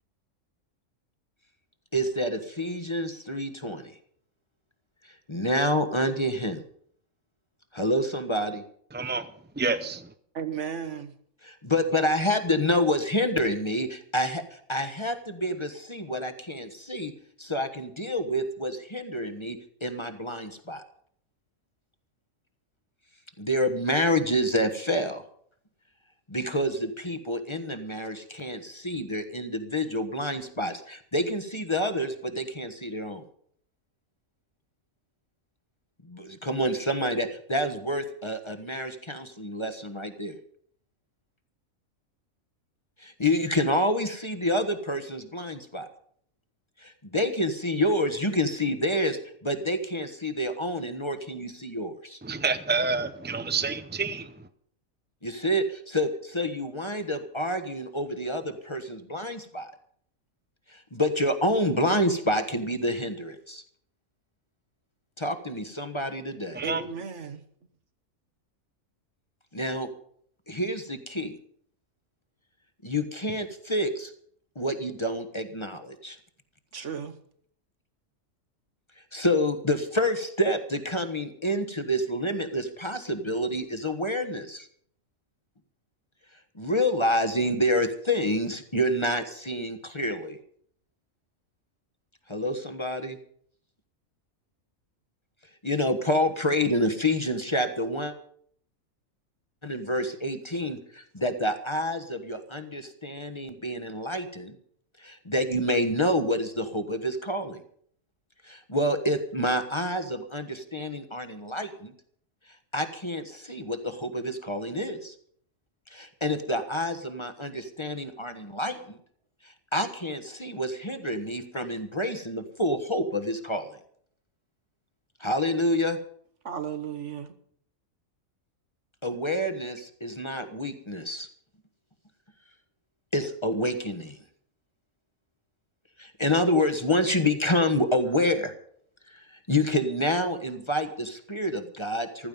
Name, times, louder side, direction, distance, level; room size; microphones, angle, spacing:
voice 1, 1.9-3.9 5.0-6.6 7.7-8.6 11.4-17.1 17.4-20.8 23.4-25.2 26.3-33.2 36.0-40.3 43.0-45.9 46.8-52.2 55.2-59.7 60.7-63.6 65.2-66.6 69.5-69.9 70.5-71.3 72.8-74.1 74.5-76.2 79.1-84.7 86.5-90.4 92.3-93.2 95.6-98.1 99.6-104.5 105.0-107.6 108.4-111.9 112.7-115.1 115.9-119.0 119.4-123.8 125.2-126.0 129.0-131.3 133.1-134.2 136.0-138.5 139.1-142.3, left 1 dB, 20° left, 1.2 m, -28 dB
voice 2, 8.9-10.1 52.2-54.5 66.5-66.8, right 4 dB, 15° right, 0.4 m, -29 dB
voice 3, 10.3-11.1 66.6-67.4 76.7-77.2 126.4-127.4, right 7 dB, 60° right, 1.5 m, -34 dB
15.0 x 14.0 x 5.4 m
omnidirectional pair, 1.4 m